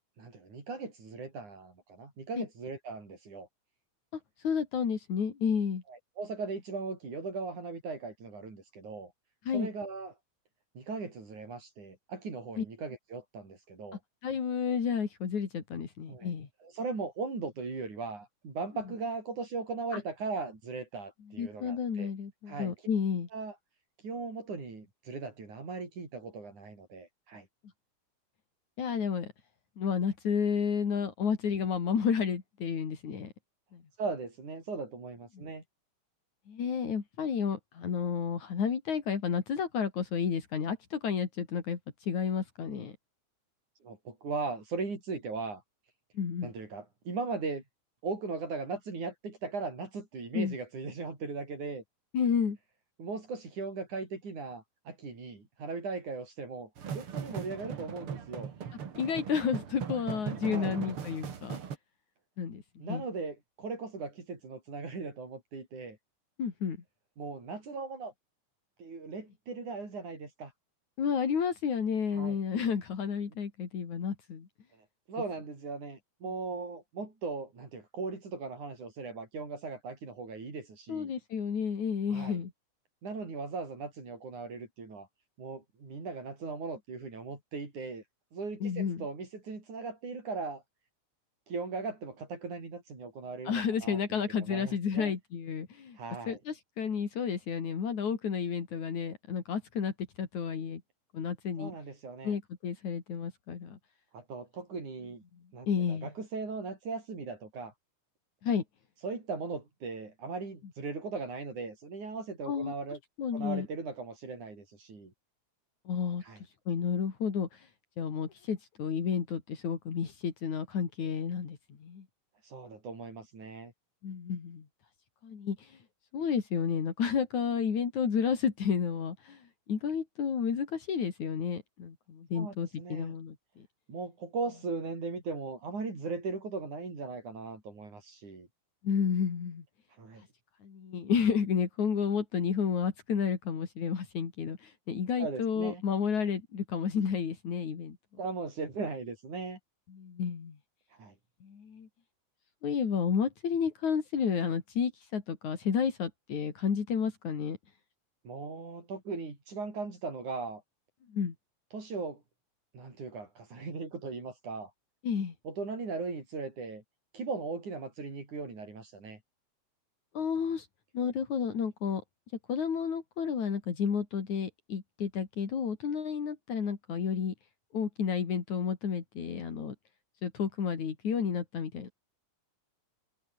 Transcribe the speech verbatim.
なんていうか、にかげつずれたのかな、にかげえ。つずれたんですよ。あ、そうだったんですね。ええ。はい、大阪で一番大きい淀川花火大会っていうのがあるんですけど、それはい。がにかげつずれまして、秋の方にはい。にかげつ寄ったんですけあ、どだいぶじゃあ、結構ずれちゃったんですね。はい。ええ。それも温度というよりは、万うん。博が今年行われあ。たからずれたっていうのなるほどながあって、るほど。はい、きええええ。が気温をもとにずれたっていうのはあまり聞いたことがないので、はい。あ。いや、でも、ま、夏のお祭りが、ま、守られているんですね。なるほど。そうですね、そうだと思いますうん。ね。ええ、やっぱり、おあの、花火大会やっぱ夏だからこそいいですかね？秋とかになっちゃうとなんかやっぱ違いますかね？その、僕はそれについては、うんうん。なんというか、今まで多くの方が夏にやってきたから、夏っていうイメージうん。がついてしまってるだけでうんうん。もう少し気温が快適な秋に花火大会をしても、別に盛り上がると思うんですよ。あ、意外とそこは柔軟にというか、なんですね。なので、これこそが季節の繋がりだと思っていてふんふん。もう夏のものっていうレッテルがあるじゃないですか。まあ、ありますよね。はい。なんか花火大会といえば夏ですよ。そうなんですよね。もう、もっとなんていうか、効率とかの話をすれば、気温が下がった秋の方がいいですしそうですよね。ええはい。ええ。なのにわざわざ夏に行われるっていうのは、もうみんなが夏のものっていう風に思っていて、そういう季節うんうん。と密接に繋がっているから、気温が上がっても頑くなに夏に行われあ、るのか確かにななっていう風に思いなかなかずらますね。しづらいっていう。あ、それはい。確かにそうですよね。まだ多くのイベントがね、なんか暑くなってきたとはいえ、こう夏にそうなんですよね、ね。固定されてますから。あと、特に、なんていうか、ええええ。学生の夏休みだとかはい。そういったものってあまりうん。ずれることがないので、それに合わせてああ、確行われ行われかに。てるのかもしれないですし。ああ、はい。確かになるほど。じゃあ、もう季節とイベントってすごく密接な関係なんですね。そうだと思いますね。うんうんうん。確かに、そうですよね。なかなかイベントをずらすっていうのは、意外と難しいですよね。なんかもう伝そうで統的なすね。ものって。もうここ数年で見ても、あまりずれてることがないんじゃないかなと思いますし。うんうんうん。はい。確かに。ね、今後もっと日本は暑くなるかもしれませんけど、ね、意外そうですね。と守られるかもしんないですね、イベント。かもしれないですね。うんうん。はい。ええ。そういえばお祭りに関するあの地域差とか世代差って感じてますかね？もう特に一番感じたのがうん。年を、なんていうか、重ねていくと言いますか、ええ。大人になるにつれて、規模の大きな祭りに行くようになりましたね。ああ、すなるほど。なんか、じゃ、子供の頃はなんか地元で行ってたけど、大人になったらなんかより大きなイベントを求めて、あの、ちょっと遠くまで行くようになったみたいな。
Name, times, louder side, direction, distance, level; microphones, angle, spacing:
voice 1, 0.2-3.5 5.9-9.1 9.5-10.1 10.8-14.0 16.1-16.3 16.6-22.1 22.5-22.9 23.3-23.5 24.0-27.5 34.0-35.6 43.8-45.6 46.4-47.6 48.0-51.8 53.0-58.5 60.5-60.8 62.8-66.0 67.2-68.1 68.8-70.5 72.1-72.4 75.1-81.1 82.1-82.4 83.0-85.1 85.4-88.0 88.3-90.6 91.5-95.1 96.0-96.4 101.6-102.4 104.1-105.2 105.5-107.7 109.0-113.0 113.3-115.1 116.2-116.4 122.4-123.7 132.3-133.1 133.9-138.5 139.9-140.3 145.2-145.8 148.2-149.6 150.9-151.1 158.2-160.6 161.7-162.2 162.7-164.7 165.4-166.8 167.1-169.2, right 4 dB, 90° right, 7.8 m, -38 dB
voice 2, 4.4-5.8 9.4-9.7 12.6-12.7 14.2-16.5 19.9-20.0 21.4-23.3 28.8-29.3 29.8-33.3 33.7-33.8 35.3-35.5 36.5-42.9 46.1-46.5 50.3-50.6 52.1-52.6 58.9-61.6 62.4-63.0 66.4-66.8 71.0-74.5 80.9-82.5 88.6-89.1 93.4-96.0 96.3-100.8 101.1-101.7 102.2-103.8 105.7-106.1 108.4-108.6 112.5-112.7 113.2-113.7 115.9-117.7 118.0-122.1 124.0-124.6 125.2-125.8 126.1-133.7 138.8-139.6 140.6-148.0 149.9-150.6 151.4-151.9 152.6-157.6 161.1-161.3 165.0-165.3 170.1-170.7 170.9-172.0 172.5-177.3 177.7-179.7 180.2-181.9, left 7 dB, 75° left, 4.5 m, -31 dB
sound 1, 56.8-61.8, right 7 dB, 50° right, 2.7 m, -38 dB
omnidirectional pair, 3.3 m